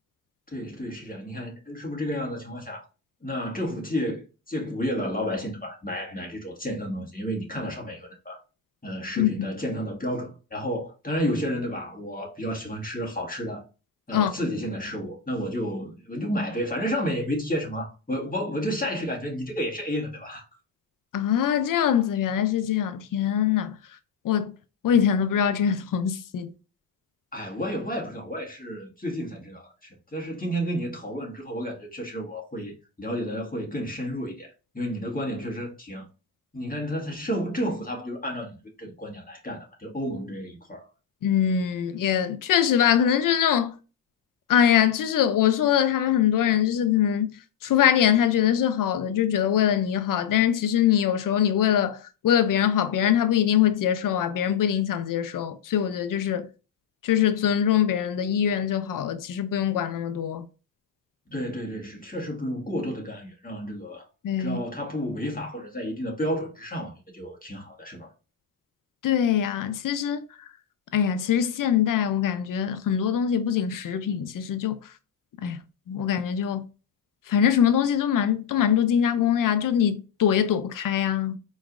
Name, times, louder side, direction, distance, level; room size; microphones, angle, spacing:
voice 1, 0.5-2.8 3.2-8.4 8.8-13.6 14.1-20.5 27.3-36.1 36.5-40.9 61.3-64.0 64.4-68.1, equal, 25° left, 1.8 m, -31 dB
voice 2, 21.1-23.8 24.2-24.5 24.8-26.5 41.2-43.7 44.5-47.4 47.6-52.0 52.2-56.5 57.0-60.5 64.2-64.6 69.0-70.2 70.9-74.8 75.4-75.6 75.9-76.6 77.3-81.4, left 9 dB, 75° left, 0.5 m, -23 dB
4.4 x 3.1 x 2.5 m
cardioid pair, 40°, 32 cm